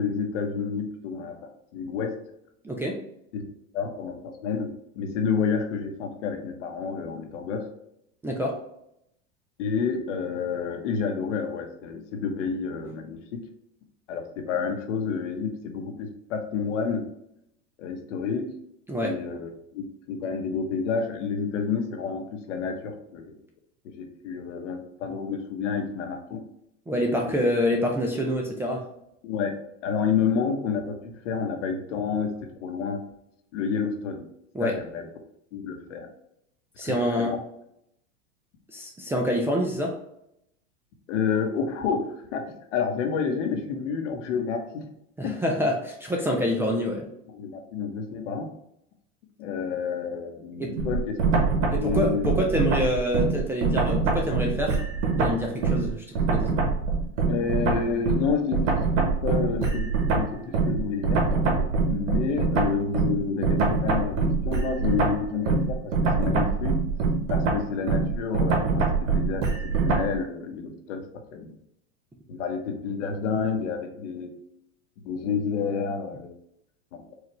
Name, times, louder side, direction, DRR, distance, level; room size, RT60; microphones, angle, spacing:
voice 1, 0.0-2.1 3.3-3.4 3.7-7.7 9.6-13.4 14.1-17.0 17.8-18.5 19.0-23.4 23.8-26.4 27.2-27.4 29.2-33.0 33.5-34.2 34.6-35.1 35.5-36.1 36.8-37.4 41.1-42.1 42.3-44.8 45.2-45.4 47.3-48.5 49.4-51.4 51.7-52.3 57.3-66.8 67.3-71.0 71.3-71.6 72.3-74.3 75.0-76.3 76.9-77.0, left 6 dB, 70° left, 4 dB, 1.0 m, -29 dB
voice 2, 2.6-3.0 8.2-8.6 18.9-19.2 26.9-28.8 34.5-34.7 36.8-37.3 38.7-39.9 45.2-47.1 50.6-50.7 51.7-54.8 55.2-56.0 56.3-56.6, equal, 5° right, -1 dB, 0.4 m, -26 dB
sound 1, 50.8-55.9 56.2-70.2, right 4 dB, 85° right, 1.0 m, -24 dB
4.8 x 2.4 x 3.0 m, 0.77 s
supercardioid pair, 120°, 37 cm